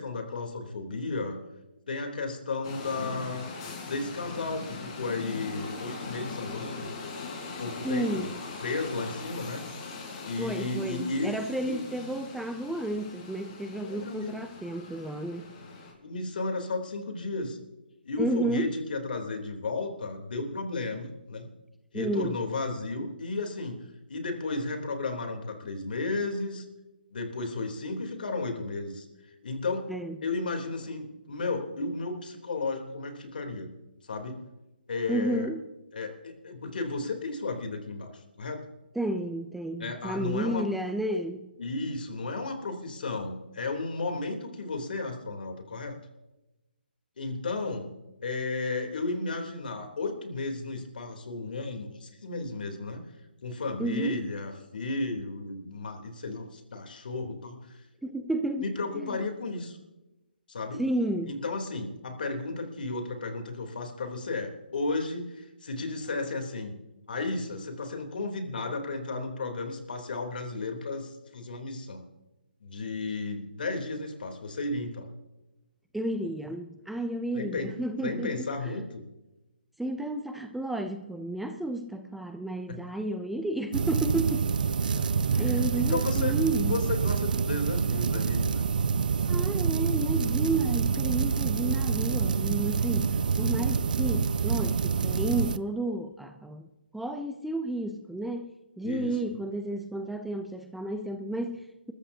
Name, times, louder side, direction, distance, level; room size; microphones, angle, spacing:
voice 1, 0.0-1.4 1.9-3.5 3.8-6.9 7.6-8.3 8.6-9.6 10.3-11.3 11.6-11.7 13.8-14.3 16.0-17.6 18.0-21.5 21.9-23.8 24.1-26.6 27.1-29.0 29.4-29.9 30.2-33.7 34.1-34.4 34.9-35.5 35.9-38.6 39.8-40.6 41.6-46.0 47.2-47.9 48.2-53.0 53.4-57.8 58.6-59.8 60.5-60.8 61.3-66.8 67.1-72.0 72.6-75.1 77.3-77.7 78.0-79.0 82.7-82.8 85.0-85.1 85.3-86.4 86.7-88.7 98.8-99.2, left 3 dB, 65° left, 3.3 m, -33 dB
sound 1, 2.6-15.9, left 4 dB, 30° left, 4.2 m, -41 dB
voice 2, 7.8-8.4 10.4-15.5 18.2-18.8 21.9-22.4 29.9-30.2 35.1-35.7 39.0-41.5 53.8-54.2 58.0-58.7 58.9-59.2 60.8-61.4 75.9-78.8 79.8-84.5 85.4-86.8 89.3-96.7 96.9-101.9, right 1 dB, ahead, 0.4 m, -32 dB
sound 2, 83.7-95.6, right 5 dB, 55° right, 0.5 m, -27 dB
29.5 x 14.0 x 2.8 m
hypercardioid pair, 160°, 5 cm